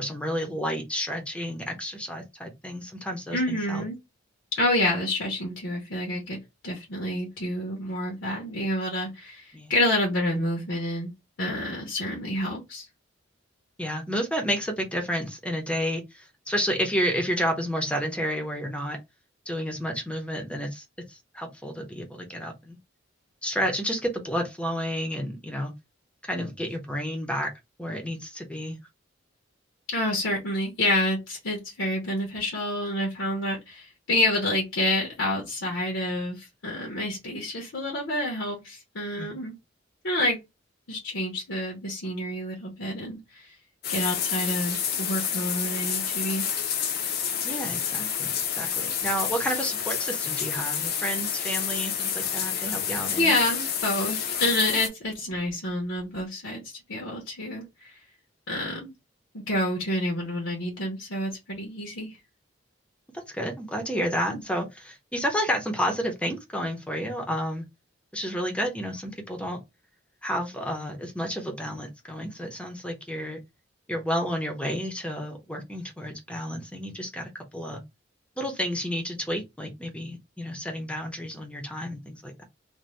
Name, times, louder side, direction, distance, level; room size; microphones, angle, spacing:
voice 1, 0.0-3.8 9.5-9.7 13.8-19.0 19.5-22.8 23.4-25.7 26.2-27.5 27.8-28.8 39.2-39.3 47.4-53.3 63.3-67.6 68.1-69.6 70.2-73.4 73.9-77.8 78.4-82.4, equal, 5° left, 0.6 m, -31 dB
voice 2, 3.3-4.0 4.5-6.4 6.6-11.1 11.4-12.9 29.9-39.5 40.0-40.4 40.9-43.5 43.9-46.5 53.2-57.9 58.5-58.9 59.3-62.2 64.3-64.4, left 1 dB, 80° left, 0.9 m, -28 dB
sound 1, 43.8-54.9, left 8 dB, 55° left, 0.5 m, -29 dB
2.6 x 2.1 x 3.1 m
head